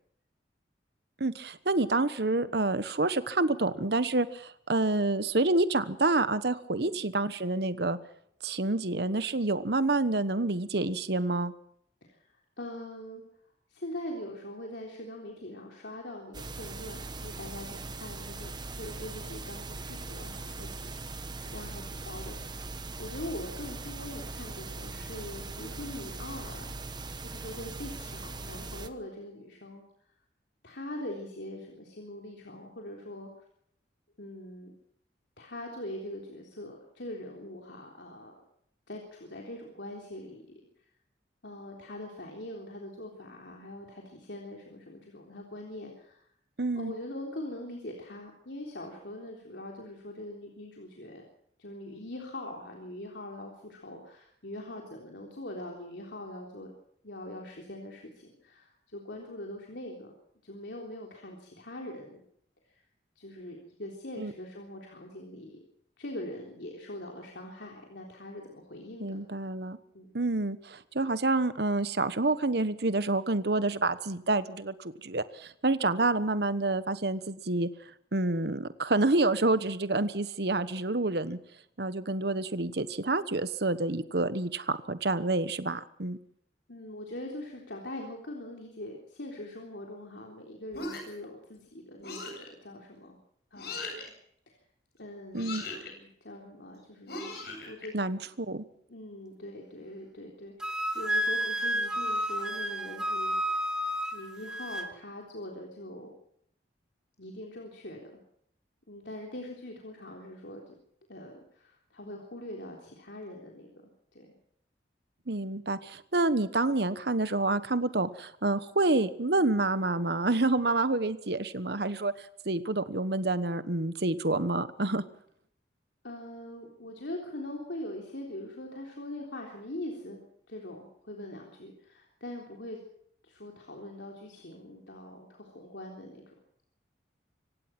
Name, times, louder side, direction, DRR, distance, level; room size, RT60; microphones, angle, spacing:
voice 1, 1.2-8.0 8.4-11.5 46.6-46.9 64.2-64.3 69.0-69.8 70.1-77.7 78.1-81.4 81.8-86.2 95.3-95.6 97.9-98.7 115.3-125.0, right 2 dB, 60° right, 13 dB, 1.2 m, -28 dB
voice 2, 12.0-13.2 13.7-21.1 21.4-26.8 27.2-29.9 30.6-33.3 34.2-34.7 35.4-38.3 38.9-40.4 41.4-46.3 46.8-51.2 51.6-56.7 57.0-60.1 60.4-62.2 62.6-62.8 63.2-65.6 66.0-69.2 69.9-70.1 86.7-93.2 93.5-93.8 94.5-94.6 95.0-98.0 98.9-103.6 104.1-106.1 107.2-108.1 108.9-110.7 111.1-113.7 114.1-114.3 126.0-132.8 133.2-136.3, left 1 dB, 75° left, 0 dB, 3.6 m, -42 dB
sound 1, 16.3-28.9, right 3 dB, 25° right, 1.1 m, -40 dB
sound 2, 90.7-91.3 92.0-92.5 93.6-94.1 95.3-95.9 97.1-97.9, left 2 dB, 60° left, 7.9 m, -39 dB
Wind instrument woodwind instrument, 100.6-104.9, equal, 5° right, 2.0 m, -31 dB
25.0 x 17.0 x 6.0 m, 0.68 s
head